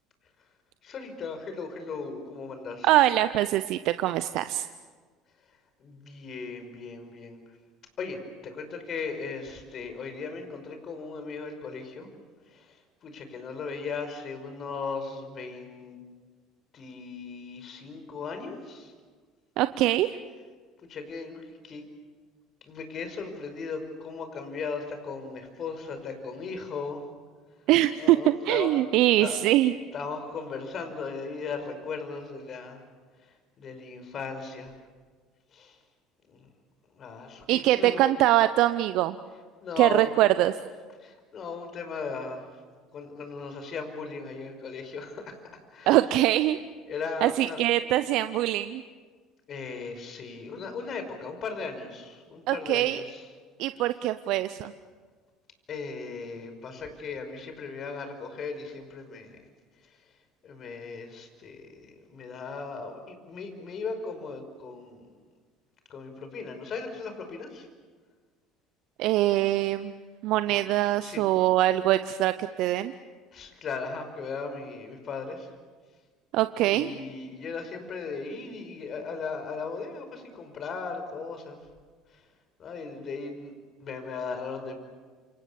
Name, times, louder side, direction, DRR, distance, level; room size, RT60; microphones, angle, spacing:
voice 1, 0.8-2.9 5.4-7.6 8.0-12.1 12.5-16.0 16.7-18.9 20.8-21.8 22.6-27.1 27.6-27.7 28.0-28.8 29.2-29.4 29.9-32.8 33.2-34.8 35.5-35.8 36.3-36.5 36.9-38.0 39.6-40.1 41.0-42.6 42.9-46.0 46.9-47.6 49.5-53.2 55.7-60.2 60.4-65.1 65.9-67.7 70.5-70.6 71.0-71.2 73.3-75.5 76.6-81.7 82.1-82.3 82.6-83.5 83.8-84.8, left 4 dB, 50° left, 7 dB, 5.5 m, -37 dB
voice 2, 2.8-4.7 19.6-20.2 27.7-29.7 37.5-39.2 39.8-40.5 45.9-46.6 47.2-48.8 52.5-53.0 53.6-54.7 69.0-69.9 70.2-72.9 76.3-76.9, right 14 dB, 65° right, 12 dB, 0.7 m, -23 dB
28.0 x 26.5 x 7.1 m, 1.5 s
hypercardioid pair, 70°, 0 cm